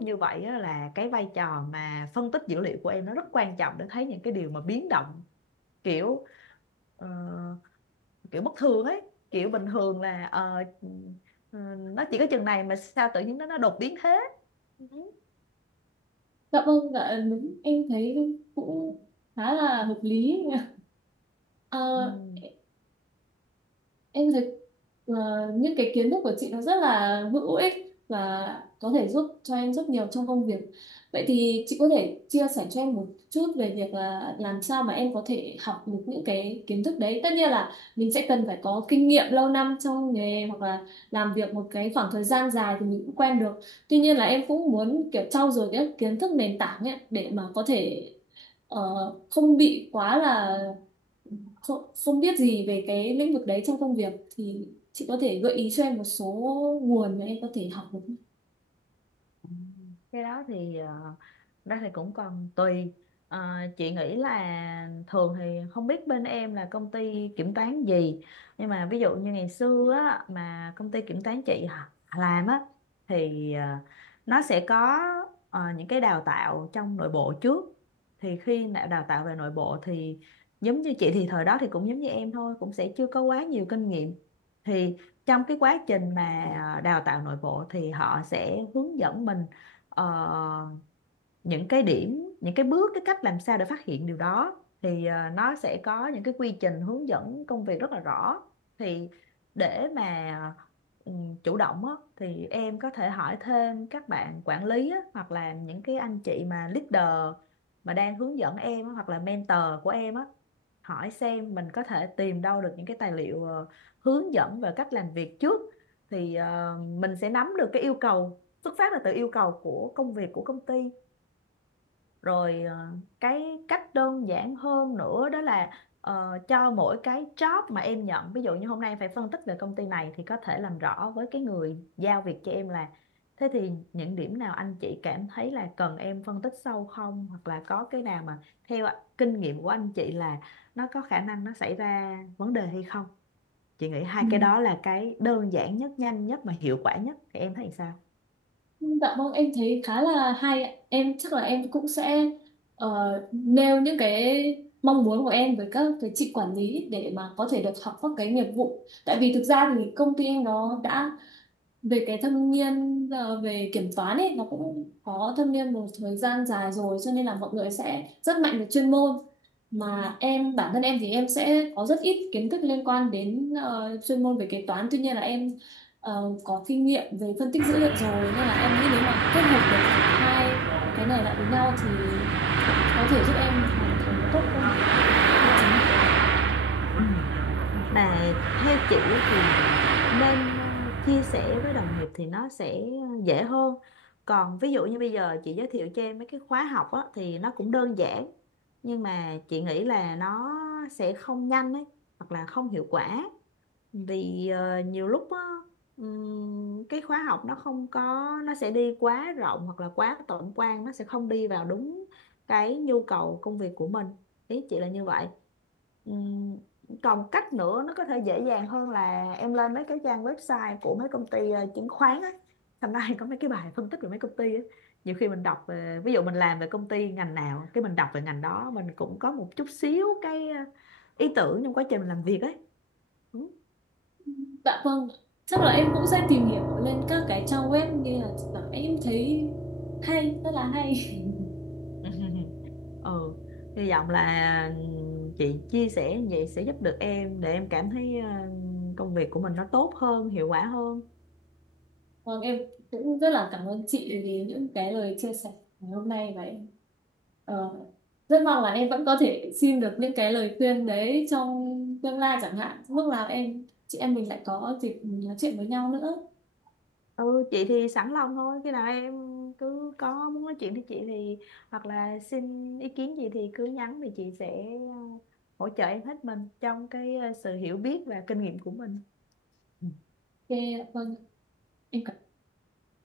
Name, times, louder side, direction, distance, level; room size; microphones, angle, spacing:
voice 1, 0.0-5.2 5.8-6.2 7.0-7.6 8.3-9.0 9.3-11.2 11.5-14.3 14.8-15.1 22.0-22.4 59.4-61.2 61.7-62.9 63.3-72.6 73.1-77.6 78.2-80.2 80.6-84.2 84.7-84.9 85.3-90.8 91.4-94.5 94.8-98.4 98.8-99.1 99.6-100.5 101.1-107.3 107.8-110.3 110.8-113.7 114.0-115.6 116.1-118.3 118.6-120.9 122.2-132.9 133.4-138.4 138.7-143.1 143.8-148.0 170.5-170.6 187.0-187.3 187.9-189.8 190.1-193.8 194.3-198.3 198.8-201.9 202.3-203.3 203.9-205.6 206.0-212.0 212.5-214.1 214.5-215.3 216.1-216.6 216.9-222.3 222.8-224.6 225.1-230.7 231.2-232.6 233.3-233.5 242.0-242.5 243.0-243.3 243.8-251.0 267.2-275.2 275.6-279.0 279.8-280.0, left 5 dB, 70° left, 0.5 m, -28 dB
voice 2, 16.5-19.0 19.4-20.7 21.7-22.2 24.1-24.6 25.1-27.8 28.1-48.1 48.4-50.8 51.3-58.2 144.2-144.5 148.8-152.4 152.8-161.1 161.8-169.2 169.7-180.6 180.9-182.3 182.7-184.9 185.2-185.9 187.7-187.9 234.3-235.2 235.5-239.5 240.0-241.5 252.3-252.7 252.9-255.6 255.8-256.7 257.5-257.9 258.3-266.2 280.5-281.2 281.9-282.1, right 1 dB, 20° right, 0.9 m, -26 dB
sound 1, 177.6-192.0, right 6 dB, 70° right, 0.5 m, -24 dB
sound 2, 235.5-250.4, equal, 5° right, 0.4 m, -35 dB
8.9 x 3.8 x 5.1 m
head